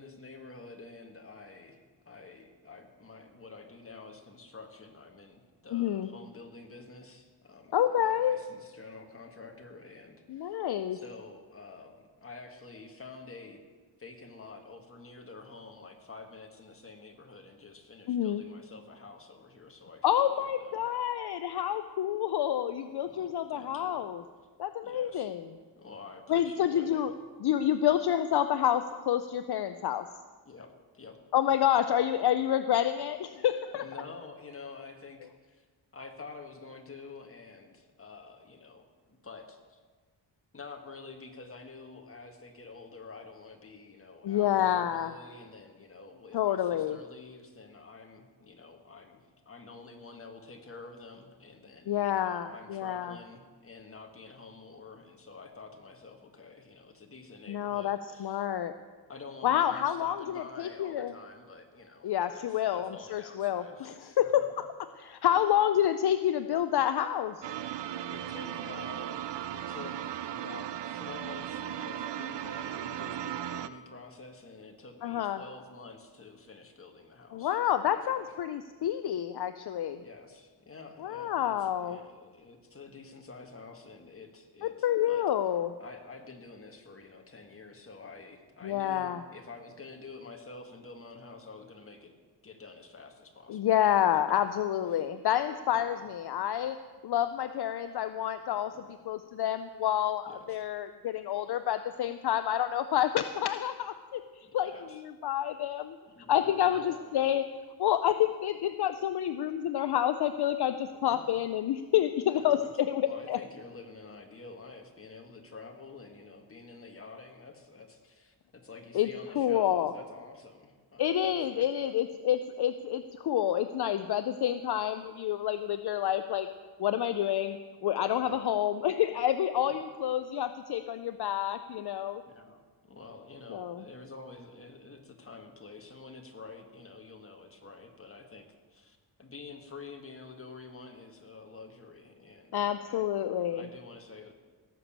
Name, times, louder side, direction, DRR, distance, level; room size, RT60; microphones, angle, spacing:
voice 1, 0.0-1.8 2.0-10.6 10.9-13.6 14.0-20.8 23.1-24.0 24.8-25.3 25.7-27.1 30.4-31.2 31.9-32.0 33.8-35.7 35.9-39.8 40.5-58.4 59.1-64.3 65.4-65.6 68.1-78.3 80.0-85.3 85.8-92.2 92.4-93.6 94.9-95.0 95.7-95.9 98.7-99.0 100.3-100.7 104.4-105.0 106.1-107.4 110.9-111.3 112.3-122.0 128.2-128.5 129.7-129.9 132.3-142.5 142.8-144.3, left 4 dB, 30° left, 4 dB, 1.7 m, -49 dB
voice 2, 5.7-6.1 7.7-8.4 10.3-11.0 18.1-18.4 20.0-24.2 24.6-25.4 26.3-27.1 27.4-30.1 31.3-33.9 44.2-45.1 46.3-47.0 51.9-53.1 57.5-58.7 59.4-61.1 62.0-67.5 75.0-75.4 77.3-80.0 81.0-82.0 84.6-85.7 88.6-89.2 93.5-96.8 97.0-98.7 99.1-104.7 105.2-106.0 106.3-107.4 107.8-113.4 118.9-119.1 119.4-119.9 121.0-126.5 126.8-132.2 133.5-133.8 142.5-143.6, left 11 dB, 60° left, 10 dB, 0.6 m, -28 dB
sound 1, 67.4-73.7, right 11 dB, 70° right, 0.6 m, -37 dB
17.0 x 6.9 x 7.3 m, 1.4 s
wide cardioid pair, 125°, 44 cm